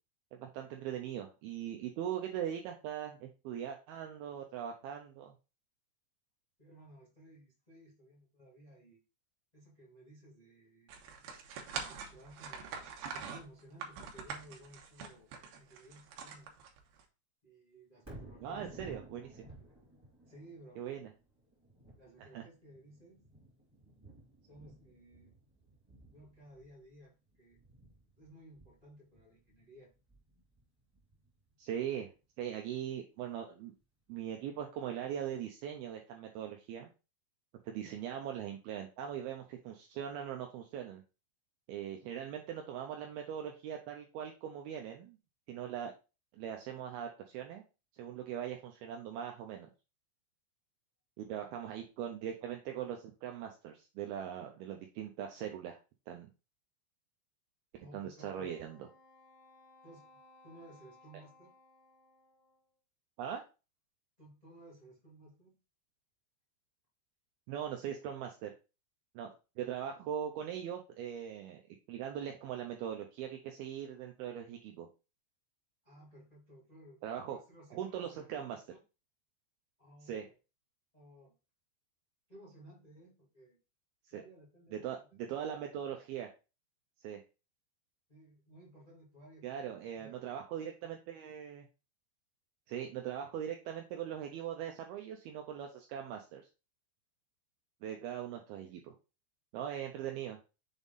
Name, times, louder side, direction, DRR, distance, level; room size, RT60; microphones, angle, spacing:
voice 1, 0.3-5.3 18.4-19.4 20.8-21.1 22.3-22.5 31.6-32.1 32.4-33.7 34.1-36.9 37.7-41.0 41.7-45.2 45.5-45.9 46.3-47.6 47.9-49.7 51.2-55.8 56.1-56.3 57.9-58.9 63.2-63.4 67.5-68.5 69.2-69.3 69.6-71.6 71.9-74.9 77.0-77.4 77.7-78.6 80.1-80.3 84.1-84.2 84.7-86.3 87.0-87.2 89.4-91.7 92.7-96.5 97.8-98.9 99.5-100.4, right 9 dB, 90° right, 3 dB, 2.1 m, -40 dB
voice 2, 6.6-9.0 9.5-10.9 11.9-12.8 13.1-16.5 17.4-18.9 20.3-20.8 22.0-23.2 24.4-25.3 26.1-27.6 28.1-29.9 57.7-58.5 59.8-61.5 64.2-65.6 75.8-78.8 79.8-80.3 80.9-81.3 82.3-83.6 84.1-85.0 88.1-90.2, right 1 dB, 65° left, -4 dB, 0.4 m, -57 dB
sound 1, 10.9-17.0, right 6 dB, 70° right, 2.4 m, -44 dB
Thunder, 17.9-32.1 32.6-32.7, right 1 dB, 20° right, 0.4 m, -56 dB
Wind instrument woodwind instrument, 58.2-62.7, left 2 dB, 80° left, 1.2 m, -62 dB
7.1 x 3.6 x 3.9 m, 0.31 s
omnidirectional pair, 5.2 m